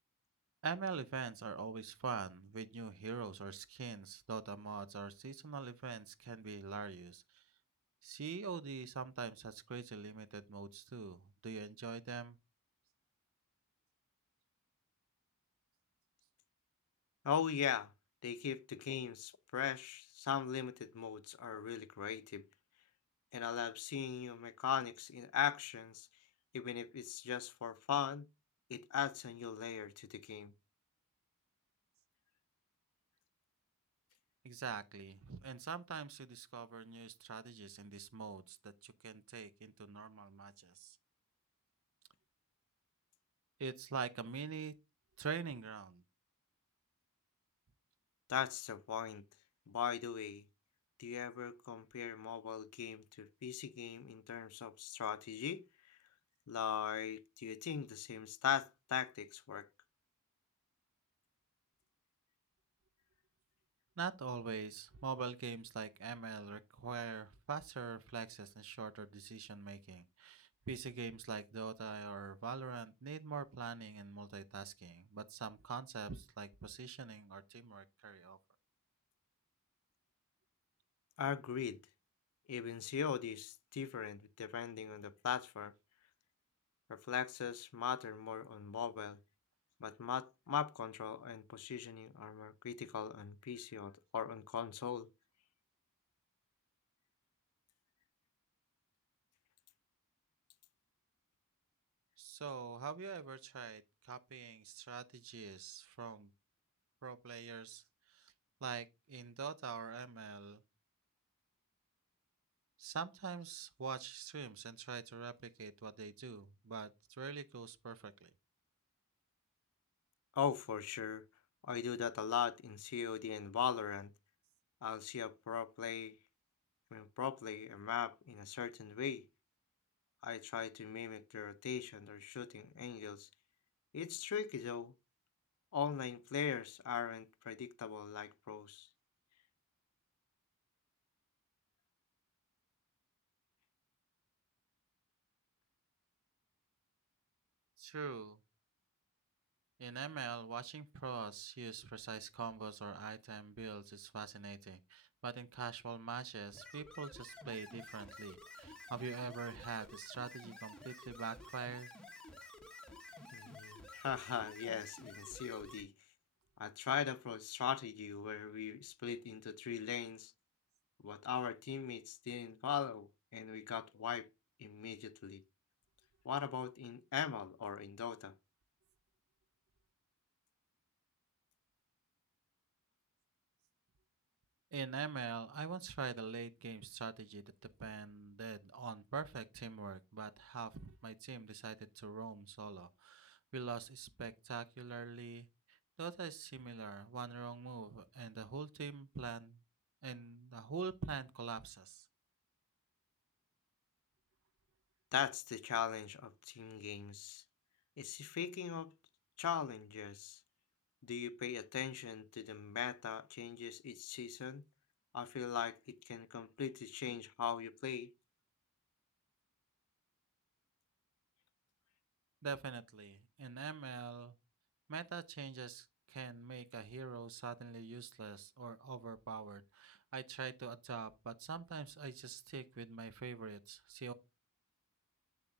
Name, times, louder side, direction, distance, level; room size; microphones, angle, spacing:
voice 1, 0.6-7.4 8.0-12.4 34.4-41.0 43.6-44.7 45.2-46.0 64.0-78.4 102.2-106.3 107.0-107.8 108.1-108.3 108.6-110.6 112.8-118.3 147.8-148.4 149.8-161.9 184.7-187.4 187.8-195.5 196.0-199.6 200.0-202.0 222.4-224.3 224.9-234.1, right 5 dB, 65° right, 0.6 m, -44 dB
voice 2, 17.2-17.9 18.2-22.4 23.3-26.1 26.5-28.3 28.7-30.5 48.3-49.2 49.7-50.4 51.0-55.6 56.5-59.7 81.2-81.8 82.5-85.7 86.9-89.2 89.8-95.1 120.4-121.2 121.6-124.1 124.8-126.2 126.9-129.2 130.2-133.3 133.9-134.9 135.7-138.9 163.3-165.9 166.6-170.3 171.0-174.3 174.6-175.4 176.2-178.3 205.1-207.4 208.0-208.9 209.4-210.4 211.0-214.6 215.1-218.1, left 8 dB, 90° left, 0.4 m, -40 dB
sound 1, 156.5-165.8, left 2 dB, 5° left, 1.0 m, -54 dB
7.3 x 7.0 x 2.5 m
head